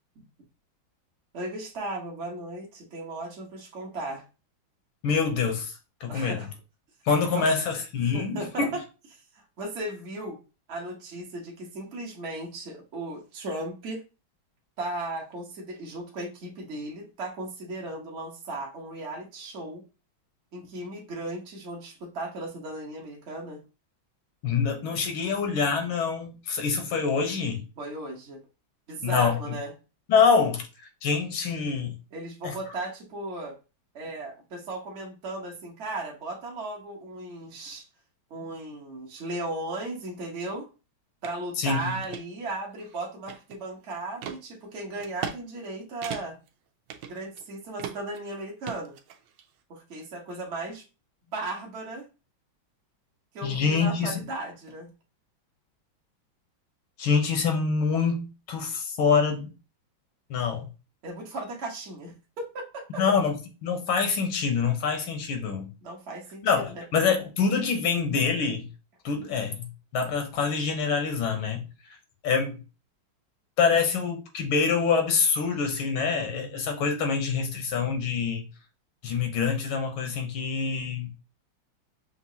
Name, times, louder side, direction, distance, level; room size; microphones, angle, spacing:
voice 1, 1.3-4.2 6.1-6.5 7.3-7.6 8.0-8.6 9.3-10.4 10.7-14.0 14.8-19.8 20.5-23.6 27.8-28.4 28.9-29.7 32.1-33.6 33.9-37.8 38.3-40.7 41.2-46.4 47.1-49.0 49.7-50.8 51.3-52.1 53.3-54.9 61.0-63.0 65.8-66.8, right 2 dB, 45° right, 1.1 m, -36 dB
voice 2, 5.0-6.5 7.1-8.8 24.4-27.6 29.0-29.6 30.1-30.7 31.0-32.0 32.4-32.6 41.6-42.0 53.4-54.3 57.0-59.5 60.3-60.7 63.0-65.7 66.4-68.7 69.0-71.6 72.2-72.6 73.6-78.5 79.0-81.1, left 5 dB, 80° left, 1.7 m, -26 dB
sound 1, 41.2-41.4 41.8-42.2 42.8-43.7 44.2-44.4 45.0-45.4 45.6-45.7 46.0-46.5 46.9-47.5 47.8-48.2 48.7-49.5, right 8 dB, 75° right, 1.3 m, -37 dB
5.8 x 2.6 x 2.7 m
omnidirectional pair, 2.2 m